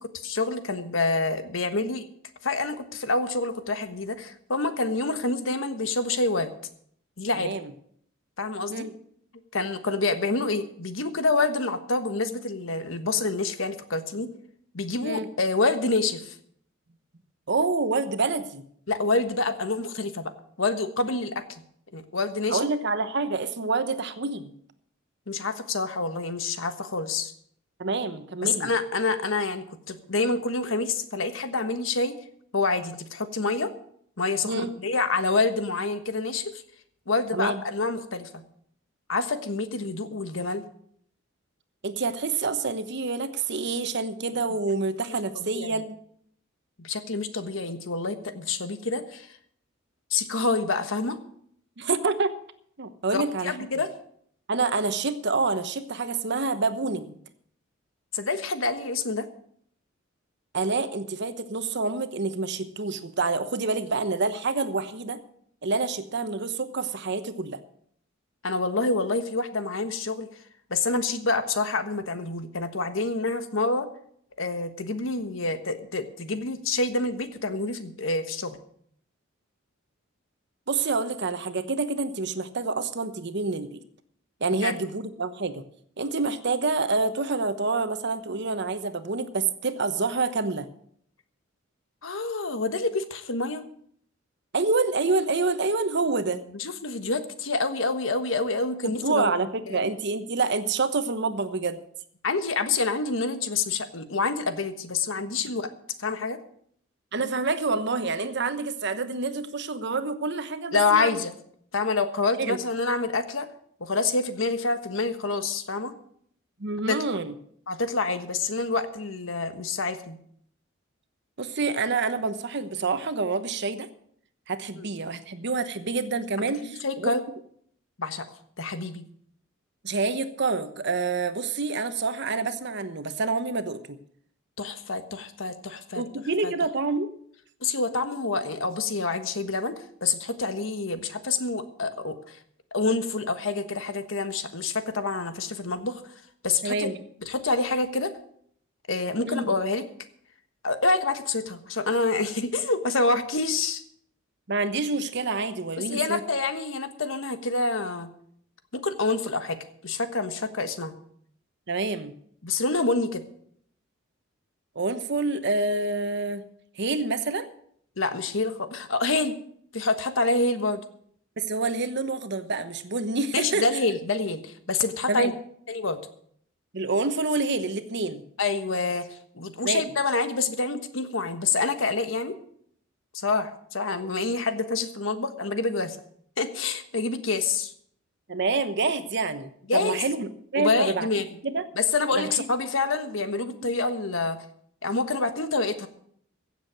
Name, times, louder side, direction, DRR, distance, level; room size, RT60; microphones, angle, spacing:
voice 1, 0.2-2.1 2.4-6.5 7.2-7.6 8.4-8.9 9.5-14.3 14.7-16.3 18.9-20.3 20.6-21.6 21.9-22.6 25.3-27.3 28.4-32.2 32.5-33.7 34.2-36.5 37.1-38.4 39.1-40.6 45.3-45.8 46.8-49.3 50.1-51.2 53.1-53.9 58.1-59.3 68.4-70.3 70.7-73.9 74.4-78.6 84.6-84.7 92.0-93.6 96.5-99.3 99.7-99.8 102.2-105.7 106.0-106.4 110.7-111.3 111.7-113.5 113.8-115.9 116.9-117.2 117.7-120.2 124.8-124.9 126.4-127.2 128.0-128.2 128.6-129.0 134.6-136.0 136.4-136.5 137.6-142.4 142.7-146.0 146.4-146.9 147.2-148.1 148.9-149.8 150.6-153.8 155.8-158.1 158.7-159.6 159.8-160.9 162.4-163.2 168.0-169.4 169.7-170.8 173.3-175.3 175.7-176.0 178.4-182.4 183.1-186.0 186.4-187.7 189.7-190.1 190.5-191.2 191.8-194.4 194.8-195.9, left 3 dB, 75° left, 10 dB, 1.3 m, -27 dB
voice 2, 7.4-7.7 8.7-8.9 15.0-15.3 17.5-18.6 22.5-24.5 27.8-28.7 34.5-34.7 37.3-37.6 41.8-45.9 51.8-52.3 52.8-53.6 54.5-57.2 60.5-65.2 65.6-67.6 80.7-83.8 84.4-85.6 86.0-90.7 94.5-96.4 99.0-101.8 107.1-111.2 112.4-112.6 116.6-117.3 121.4-123.9 124.5-127.1 129.8-134.0 136.0-137.1 146.6-147.0 149.3-149.5 154.5-156.2 161.7-162.1 164.7-166.4 166.8-167.5 171.4-173.6 175.1-175.3 176.7-178.2 179.6-179.8 188.3-191.1 191.4-191.6 192.1-192.5, right 3 dB, 60° right, 11 dB, 1.1 m, -27 dB
15.5 x 7.4 x 7.4 m, 0.63 s
head